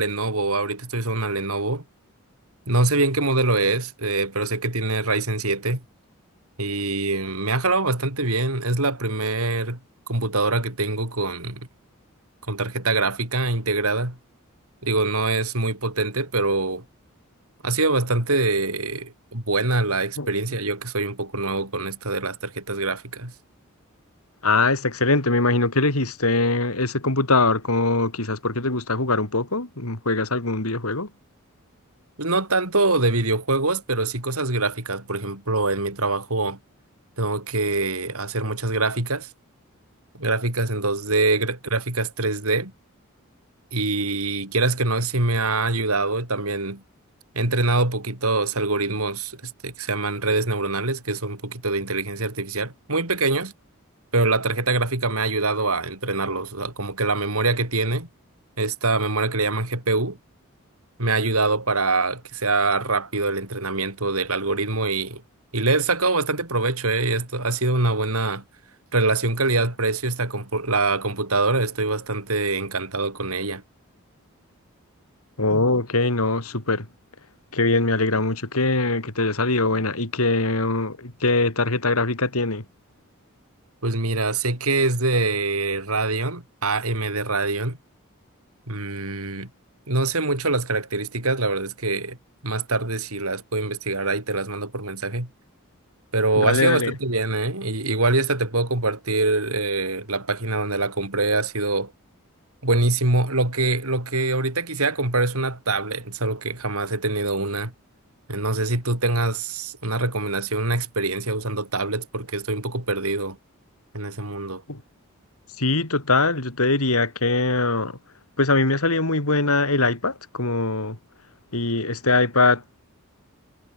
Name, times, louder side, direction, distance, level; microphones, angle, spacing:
voice 1, 0.0-1.8 2.7-5.8 6.6-9.8 10.1-11.7 12.5-14.2 14.8-16.8 17.6-23.3 32.2-36.6 37.2-39.3 40.2-42.7 43.7-46.8 47.3-53.5 54.1-58.1 58.6-60.2 61.0-65.2 65.5-68.4 68.9-73.6 83.8-87.8 88.7-89.5 89.9-92.2 92.4-95.3 96.1-101.9 102.6-107.7 108.3-113.4 113.9-114.6, right 3 dB, 85° right, 5.9 m, -24 dB
voice 2, 24.4-31.1 75.4-76.9 77.5-82.6 96.4-96.9 114.7-114.8 115.6-118.0 118.4-121.0 121.5-122.6, left 3 dB, 90° left, 3.6 m, -22 dB
head